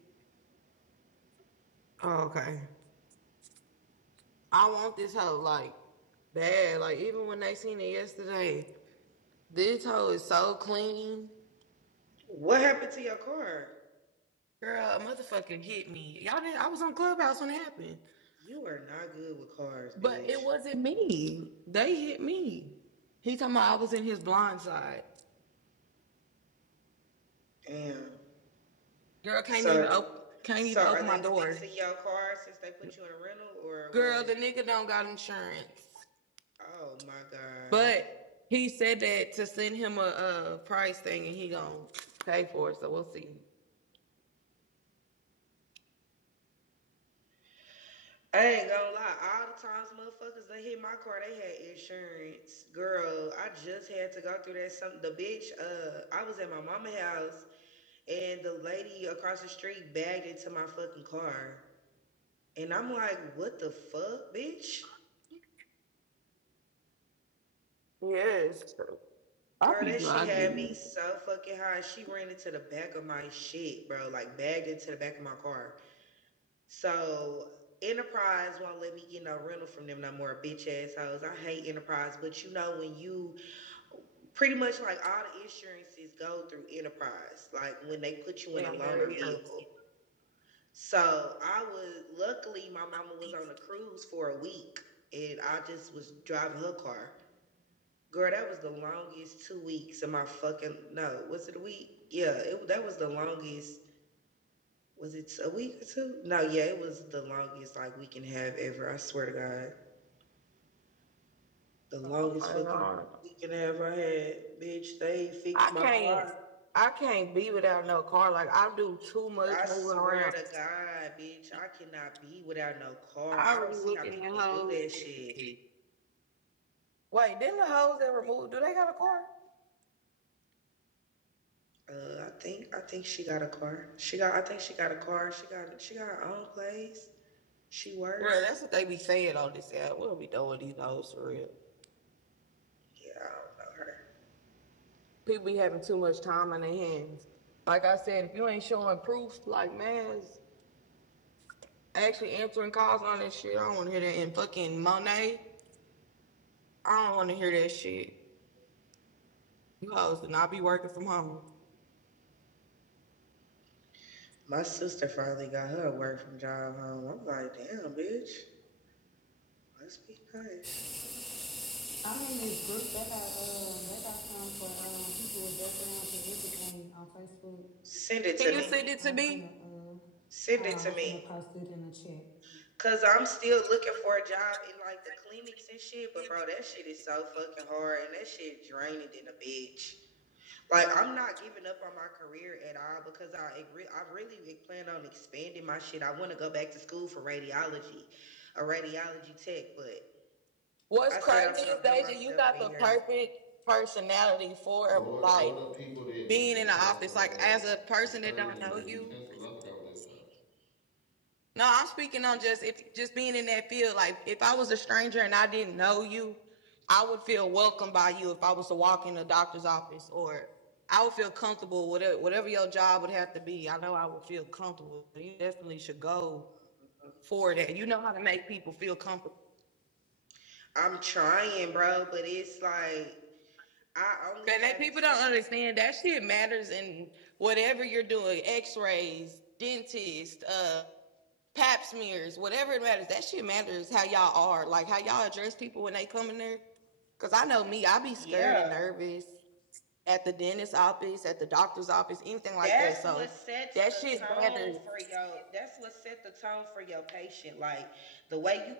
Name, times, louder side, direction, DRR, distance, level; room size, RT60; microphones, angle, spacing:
voice 1, 2.0-2.7 4.5-5.7 6.3-8.6 9.5-11.3 14.6-18.0 20.0-22.7 23.2-25.0 29.2-30.0 30.4-31.6 32.8-32.9 33.9-35.7 36.0-36.1 37.7-38.0 38.5-43.4 64.9-65.0 65.3-65.4 68.0-69.0 69.6-70.7 88.5-89.4 93.2-93.3 112.0-112.1 112.4-113.1 115.5-116.2 116.7-120.3 123.3-125.1 125.4-125.6 127.1-129.3 138.2-141.5 145.3-147.2 147.7-150.3 151.9-155.4 156.8-158.1 159.8-161.4 178.4-179.4 185.1-185.2 185.5-185.6 186.2-186.3 200.9-203.3 203.7-205.5 206.3-209.2 211.6-216.3 216.9-220.5 220.9-226.5 227.3-229.2 234.5-237.1 237.4-239.3 239.6-240.8 241.6-246.6 247.2-249.2 250.1-253.3 253.8-254.8, right 6 dB, 85° right, 18 dB, 0.4 m, -30 dB
voice 2, 12.3-13.7 18.4-20.2 27.6-28.2 29.5-29.9 30.6-32.4 32.6-32.7 33.0-34.3 36.6-37.9 47.7-52.4 52.7-57.3 58.1-61.6 62.6-64.8 69.6-75.7 76.7-77.5 77.8-84.0 84.4-89.6 90.8-94.6 95.1-97.1 98.1-101.8 102.1-103.7 105.0-109.7 111.9-112.9 113.4-116.3 119.5-124.0 124.3-125.3 131.9-136.9 137.7-138.3 143.0-144.0 164.0-168.4 169.8-170.0 170.3-170.8 177.8-178.7 180.3-181.2 182.4-185.0 185.2-189.9 190.4-200.0 201.1-202.9 227.0-227.1 230.5-233.1 233.9-234.8 235.2-235.4 248.2-248.8 252.6-258.7, right 3 dB, 45° right, 10 dB, 0.7 m, -35 dB
sound 1, 170.6-176.7, equal, ahead, 0.5 m, -40 dB
voice 3, 172.0-177.7 178.5-178.7 179.0-180.0 180.6-182.2, left 1 dB, 30° left, 3 dB, 1.0 m, -44 dB
voice 4, 204.9-207.6 208.2-210.2, left 1 dB, 85° left, -2 dB, 4.3 m, -42 dB
18.0 x 6.5 x 5.2 m, 1.1 s
head